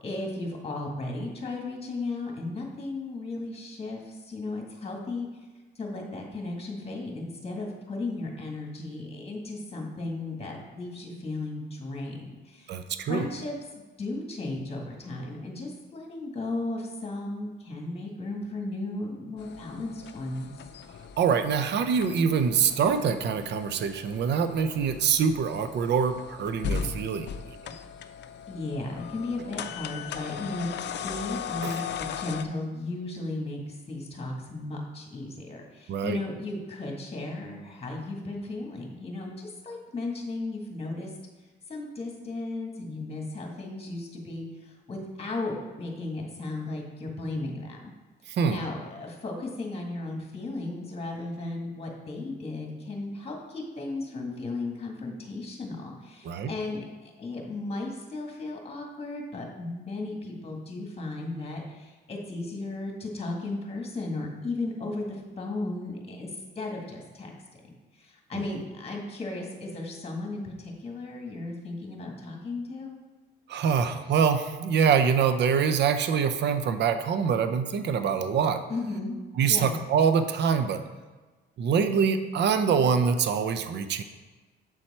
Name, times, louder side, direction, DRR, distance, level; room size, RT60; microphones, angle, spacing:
voice 1, 0.0-5.3 5.8-12.7 13.1-13.5 14.0-20.5 28.5-30.7 31.0-41.1 41.7-47.8 48.5-66.3 66.6-67.3 67.9-73.0 78.7-79.2 79.5-79.8, left 2 dB, 30° left, 0 dB, 1.8 m, -35 dB
voice 2, 12.7-13.3 21.2-27.6 31.6-31.8 35.9-36.2 48.3-48.6 56.2-56.5 68.3-68.4 73.5-78.6 79.4-80.8 81.6-84.0, right 6 dB, 60° right, 9 dB, 0.6 m, -25 dB
sound 1, 19.4-32.4, left 7 dB, 60° left, 0.5 m, -38 dB
7.8 x 4.4 x 4.3 m, 1.3 s
cardioid pair, 90°, 20 cm